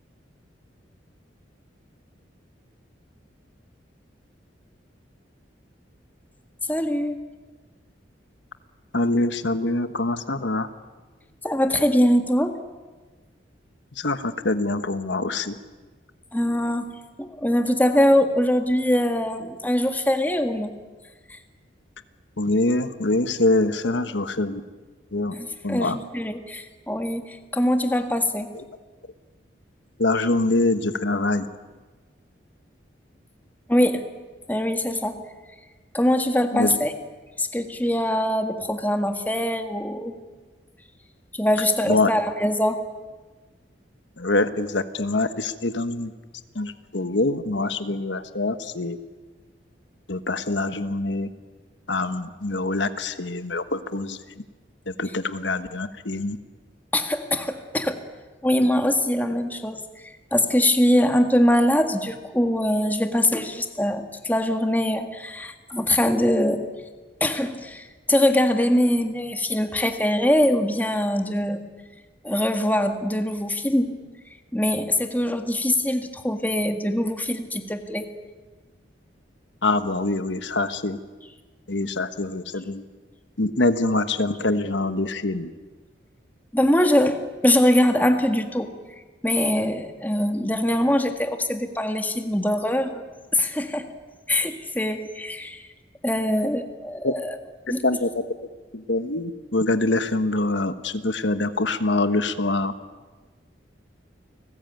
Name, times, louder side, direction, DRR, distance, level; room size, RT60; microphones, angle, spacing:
voice 1, 6.7-7.2 11.4-12.5 16.3-16.9 17.2-20.7 21.3-21.4 25.3-28.5 33.7-34.0 34.5-35.2 35.9-36.9 37.4-40.2 41.3-42.8 55.1-55.2 56.9-58.0 58.4-66.7 67.2-71.6 72.2-74.0 74.5-78.1 86.5-93.0 93.3-93.9 94.3-95.6 96.0-97.4 97.7-97.8, left 1 dB, 10° left, 6 dB, 1.8 m, -23 dB
voice 2, 8.9-10.7 14.0-15.6 22.4-24.6 25.1-25.3 25.6-26.0 30.0-31.5 36.5-36.8 41.9-42.1 44.2-46.1 46.5-49.0 50.1-51.3 51.9-54.2 54.9-56.4 79.6-81.0 81.7-82.8 83.4-85.5 97.0-97.1 97.8-98.1 98.7-102.7, left 2 dB, 75° left, 10 dB, 1.3 m, -24 dB
30.0 x 20.0 x 9.3 m, 1.3 s
head